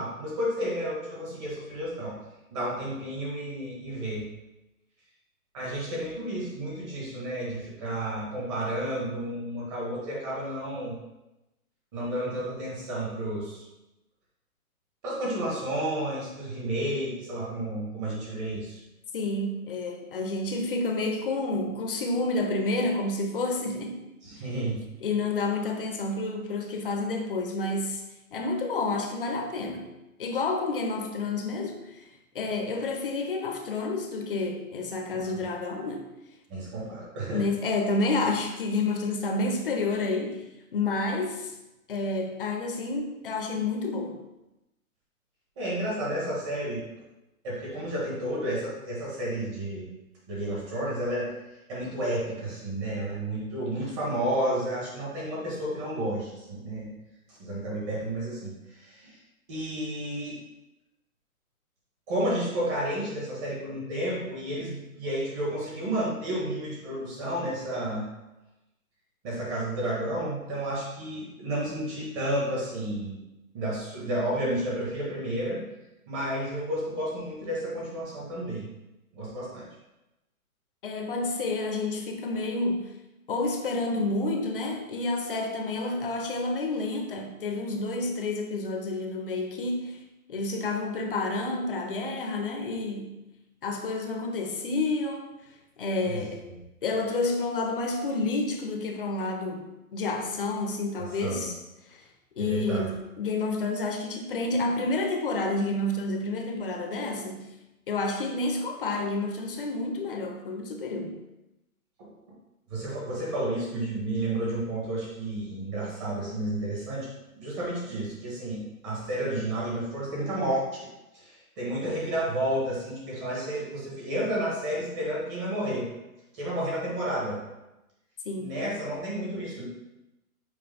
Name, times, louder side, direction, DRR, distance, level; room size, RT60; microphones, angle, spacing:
voice 1, 0.0-2.1 2.5-4.2 5.5-10.9 11.9-13.6 15.0-18.8 24.2-24.8 35.1-35.2 36.5-37.4 45.6-46.8 47.4-49.9 50.3-51.3 51.7-56.9 57.4-59.2 59.5-60.4 62.1-68.0 69.2-73.2 73.5-75.6 76.1-78.7 79.1-79.6 96.0-96.2 101.2-101.5 102.4-102.9 112.0-112.1 112.7-117.1 117.3-120.7 121.1-125.9 126.3-127.4 128.4-129.6, right 1 dB, 20° right, -5 dB, 1.7 m, -31 dB
voice 2, 19.1-24.0 25.0-28.0 28.3-29.9 30.2-32.0 32.3-36.1 37.3-40.4 40.7-41.5 41.9-44.2 80.8-83.0 83.3-90.0 90.3-93.2 93.6-95.3 95.8-96.4 96.8-101.6 101.9-102.0 102.4-107.5 107.9-111.2 128.2-128.5, left 2 dB, 40° left, 3 dB, 0.9 m, -29 dB
6.9 x 4.7 x 3.6 m, 0.96 s
hypercardioid pair, 165°, 44 cm